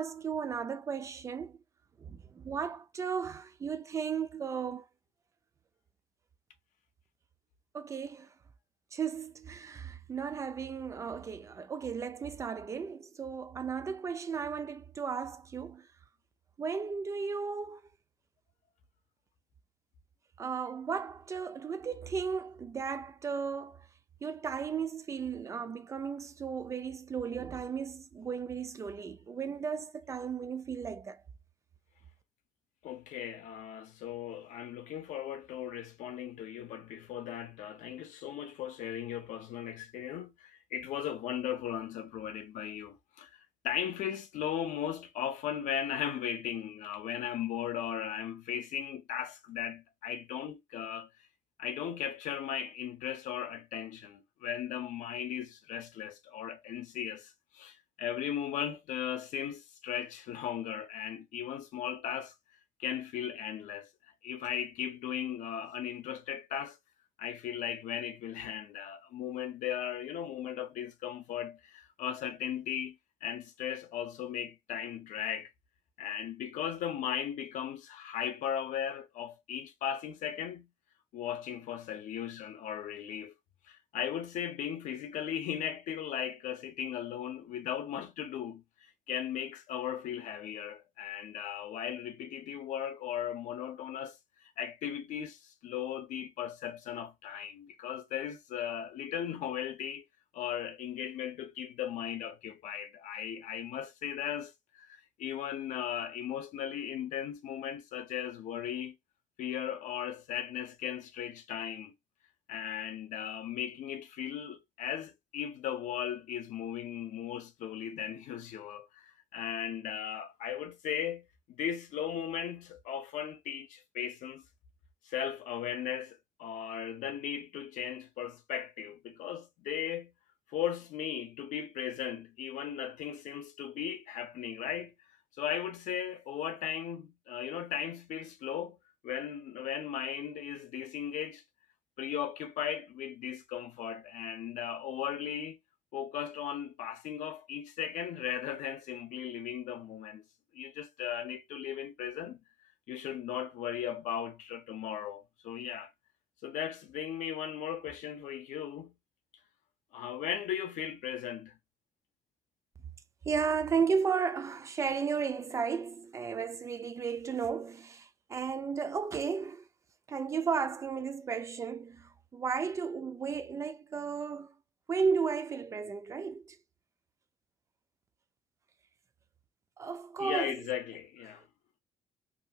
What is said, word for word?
Ask you another question. What uh, you think? Uh, okay, just not having. Uh, okay, uh, okay. Let me start again. So another question I wanted to ask you: When do you? Uh, what uh, what do you think that uh, your time is feel uh, becoming so very slowly? Your time is going very slowly. When does the time when you feel like that? Okay, uh, so I'm looking forward to responding to you. But before that, uh, thank you so much for sharing your personal experience. It was a wonderful answer provided by you. Time feels slow most often when I'm waiting, uh, when I'm bored, or I'm facing tasks that I don't uh, I don't capture my interest or attention. When the mind is restless or anxious, every moment uh, seems stretch longer, and even small tasks can feel endless. If I keep doing uh, uninterested tasks, I feel like when it will end. Uh, moment there, you know, moment of discomfort, uncertainty, and stress also make time drag. And because the mind becomes hyper aware of each passing second, watching for solution or relief. I would say being physically inactive, like uh, sitting alone without much to do, can make our feel heavier. And uh, while repetitive work or monotonous activities slow the perception of time because there is uh, little novelty or engagement to keep the mind occupied. I I must say this even uh, emotionally intense moments such as worry, fear, or sadness can stretch time and uh, making it feel as if the world is moving more slowly than usual. And uh, I would say these slow movements often teach patience, self awareness, or the need to change perspective because they force me to be present even nothing seems to be happening, right? So I would say over time, uh, you know, times feel slow when when mind is disengaged, preoccupied with discomfort, and uh, overly focused on passing off each second rather than simply living the moments. You just uh, need to live in present. You should not worry about uh, tomorrow. So yeah. So that's bring me one more question for you. Uh, when do you feel present? Yeah, thank you for uh, sharing your insights. It was really great to know. And uh, okay, thank you for asking me this question. Why do we like uh, when do I feel present, right? Of Yeah, course, exactly. Yeah.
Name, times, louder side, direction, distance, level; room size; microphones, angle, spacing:
voice 1, 0.0-1.6 2.0-4.8 7.7-8.3 8.9-15.9 16.6-17.8 20.4-23.9 24.2-31.2 163.3-169.6 170.1-174.6 174.9-176.6 179.8-180.7, right 6 dB, 25° right, 0.3 m, -34 dB
voice 2, 32.8-51.1 51.6-62.3 62.8-63.9 64.2-66.8 67.2-75.5 76.0-80.7 81.1-83.3 83.7-94.2 94.6-100.0 100.3-109.0 109.4-111.9 112.5-124.4 125.1-130.1 130.5-134.9 135.4-138.8 139.0-141.4 142.0-145.6 145.9-150.2 150.5-152.4 152.9-155.9 156.4-158.9 159.9-161.6 180.2-181.4, left 9 dB, 80° left, 0.6 m, -37 dB
2.7 x 2.3 x 2.7 m
cardioid pair, 155°, 13 cm